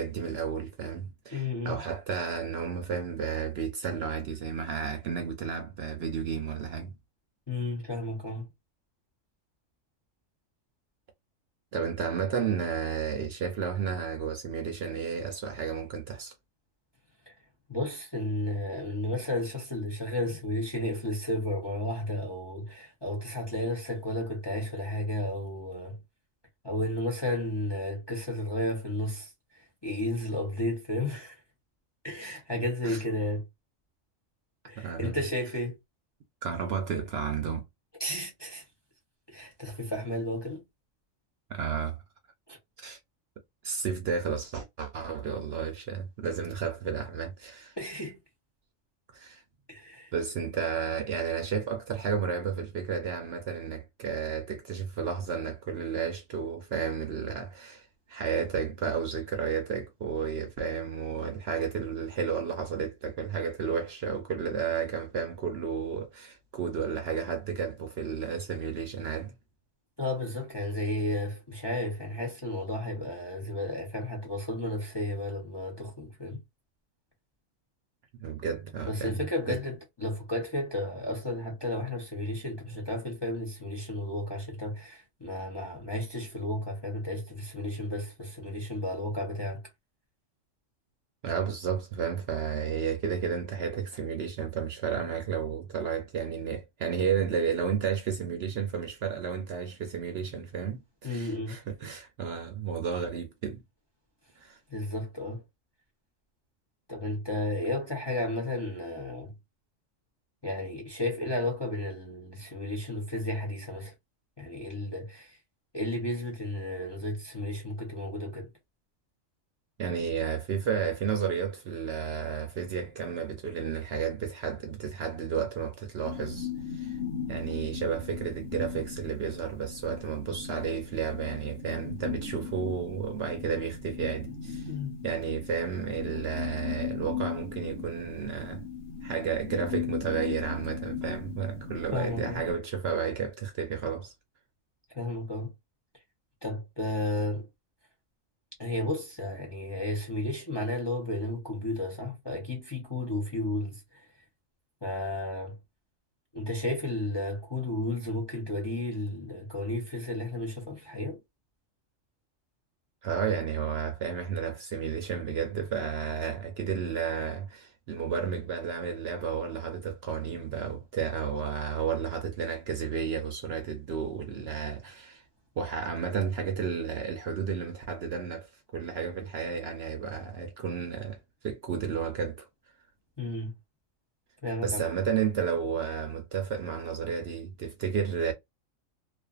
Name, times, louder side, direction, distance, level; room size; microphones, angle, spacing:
voice 1, 0.0-6.9 11.7-16.3 32.2-32.4 32.8-33.0 34.8-35.2 36.4-37.6 41.5-42.0 42.8-43.0 43.6-47.8 49.1-49.4 50.1-69.3 78.1-79.2 79.5-79.6 91.2-103.6 104.4-104.6 119.8-127.0 127.3-134.7 135.0-138.7 139.0-144.1 163.0-175.2 175.6-181.2 181.4-182.4 184.6-188.3, right 7 dB, 65° right, 0.7 m, -32 dB
voice 2, 1.3-1.8 7.5-8.5 17.3-17.4 17.7-26.0 26.6-31.4 32.0-33.4 34.6-35.8 38.0-38.7 39.3-40.6 42.5-42.6 47.8-48.2 49.7-50.1 70.0-76.4 78.9-89.6 101.0-101.6 104.7-105.4 106.9-109.3 110.4-113.9 114.4-115.4 115.7-118.5 134.7-135.0 141.9-142.4 144.9-145.5 146.4-147.5 148.6-154.1 154.8-155.6 156.3-161.2 183.2-183.5 184.4-184.8, left 1 dB, 25° left, 0.5 m, -33 dB
sound 1, 126.0-142.5, left 7 dB, 75° left, 1.3 m, -38 dB
2.4 x 2.4 x 2.3 m
omnidirectional pair, 1.4 m